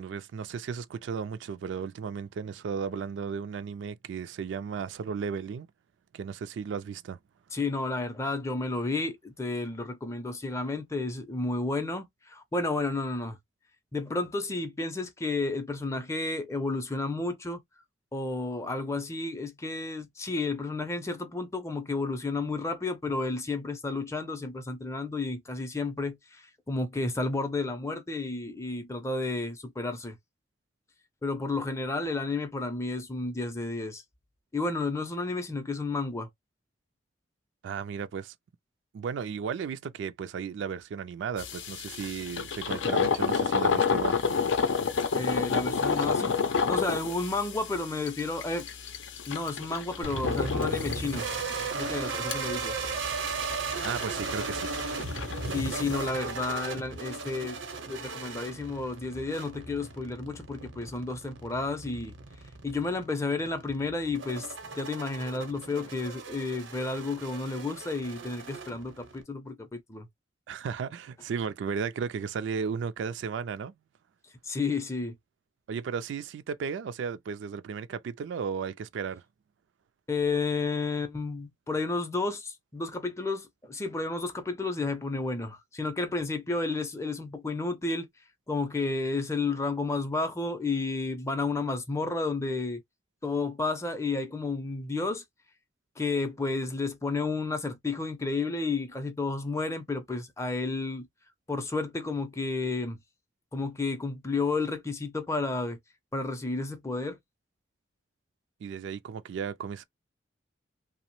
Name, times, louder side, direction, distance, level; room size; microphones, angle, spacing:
voice 1, 0.0-5.7 6.1-7.2 37.6-38.3 38.9-44.2 53.8-54.8 70.5-73.7 75.7-79.2 108.6-109.8, right 6 dB, 70° right, 0.3 m, -35 dB
voice 2, 7.5-13.4 13.9-17.6 18.1-30.2 31.2-34.0 34.5-36.3 45.1-46.3 46.7-48.7 49.3-51.3 51.8-52.8 55.5-57.6 57.9-62.2 62.6-70.1 74.4-75.2 80.1-88.1 88.5-92.8 93.2-95.2 96.0-101.1 101.5-103.0 103.5-105.8 106.1-107.2, left 3 dB, 15° left, 0.4 m, -31 dB
sound 1, 41.4-56.1, left 5 dB, 85° left, 0.5 m, -30 dB
sound 2, 50.0-69.2, right 4 dB, 90° right, 0.7 m, -37 dB
2.7 x 2.0 x 2.9 m
head